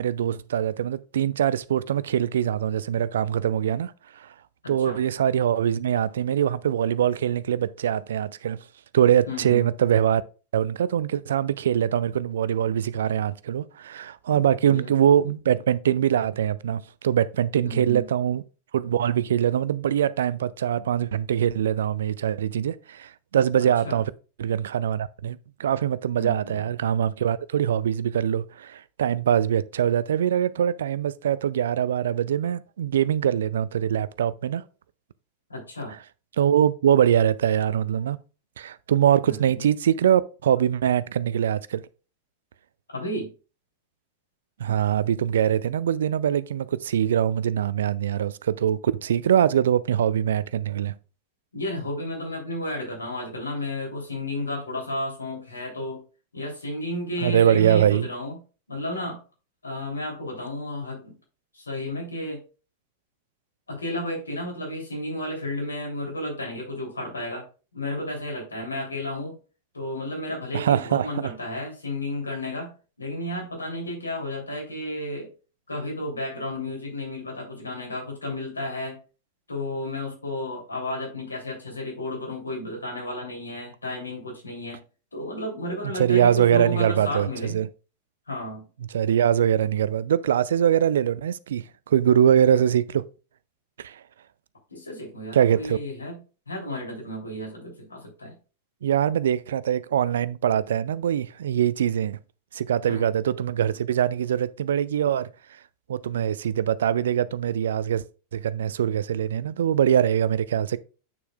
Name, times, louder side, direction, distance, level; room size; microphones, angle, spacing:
voice 1, 0.0-4.3 4.7-8.6 8.9-10.2 10.5-18.4 18.7-24.1 24.4-34.6 36.4-38.2 38.6-41.8 44.6-50.9 57.2-58.1 70.5-71.3 86.0-87.7 88.9-93.0 93.8-94.0 95.3-95.8 98.8-102.2 102.5-105.3 105.9-108.0 108.3-110.8, right 9 dB, 65° right, 0.4 m, -23 dB
voice 2, 4.6-5.0 9.3-9.7 14.4-15.1 17.6-18.1 23.6-24.0 26.1-26.7 35.5-35.9 39.2-39.7 42.9-43.3 51.5-56.0 56.3-58.3 58.7-59.2 59.6-61.2 61.5-62.4 63.7-67.5 67.7-69.3 69.7-72.7 73.0-75.3 75.7-79.0 79.5-84.8 85.1-87.6 88.3-88.7 94.7-96.2 96.5-98.4 102.9-103.1, left 1 dB, 80° left, 3.2 m, -33 dB
8.5 x 6.8 x 2.4 m
figure-of-eight pair, 90°, 0 cm